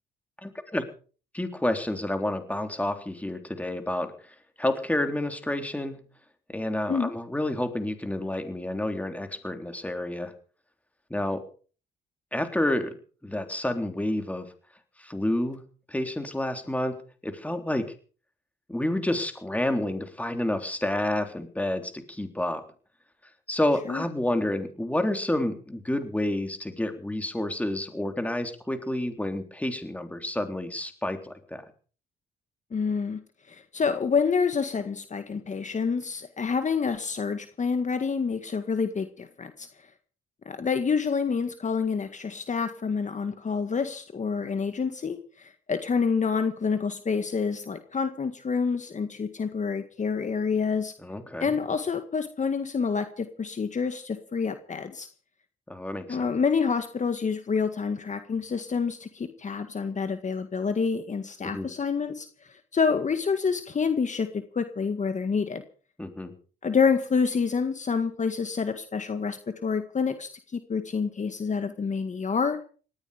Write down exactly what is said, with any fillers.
I've got a few questions that I want to bounce off you here today about healthcare administration, and uh, Mhm. I'm really hoping you can enlighten me. I know you're an expert in this area. Now, after that sudden wave of flu patients last month, it felt like we were just scrambling to find enough staff and beds to keep up. So Sure. I'm wondering, what are some good ways to get resources organized quickly when patient numbers suddenly spike like that? Mm. So, when there's a sudden spike in patients, having a surge plan ready makes a really big difference. Uh, that usually means calling in extra staff from an on call list or an agency, uh, turning non clinical spaces like conference rooms into temporary care areas, Okay. and also postponing some elective procedures to free up beds. Oh, that makes Uh, sense. Many hospitals use real time tracking systems to keep tabs on bed availability and staff Hmm. assignments, so resources can be shifted quickly where they're needed. Hmm. Uh, During flu season, some places set up special respiratory clinics to keep routine cases out of the main E R.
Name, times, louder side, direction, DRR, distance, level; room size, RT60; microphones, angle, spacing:
voice 1, 0.4-0.8 1.3-6.0 6.5-10.3 11.1-11.4 12.3-12.9 13.2-14.5 15.0-15.6 15.9-17.0 17.2-17.9 18.7-22.6 23.5-31.6 51.0-51.5 55.7-56.3 61.5-61.7 66.0-66.3, left 1 dB, 5° left, 6 dB, 3.7 m, -29 dB
voice 2, 32.7-33.2 33.5-39.7 40.5-50.9 51.4-55.1 56.1-65.6 66.6-72.6, left 5 dB, 40° left, 8 dB, 1.9 m, -28 dB
18.5 x 15.0 x 5.2 m, 0.41 s
cardioid pair, 90°, 20 cm